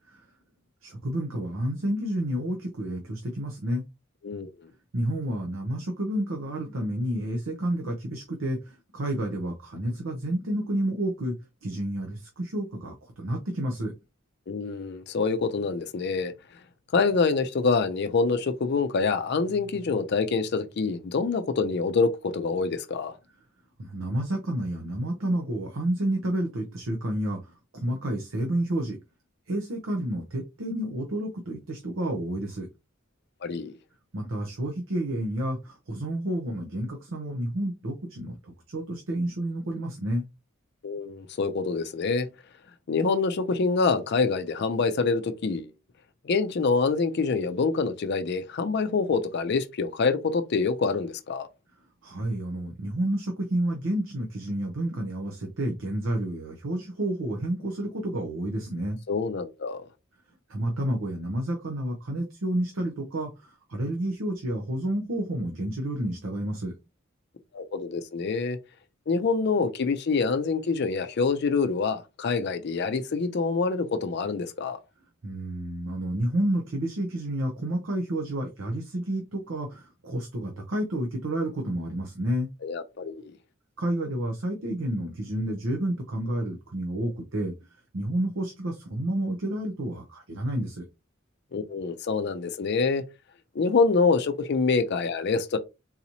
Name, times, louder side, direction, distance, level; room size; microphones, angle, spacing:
voice 1, 0.8-3.8 4.9-11.4 11.6-13.9 23.8-29.0 29.5-32.7 34.1-40.3 52.0-59.0 60.5-66.7 75.2-82.5 83.8-87.5 87.9-90.8, right 1 dB, 90° right, 0.8 m, -30 dB
voice 2, 14.5-16.3 16.9-23.1 33.4-33.7 40.8-42.3 42.9-45.7 46.2-51.5 59.1-59.8 67.5-68.6 69.1-74.8 82.6-83.3 91.5-93.0 93.5-95.6, left 4 dB, 55° left, 0.5 m, -26 dB
3.9 x 2.9 x 2.7 m
head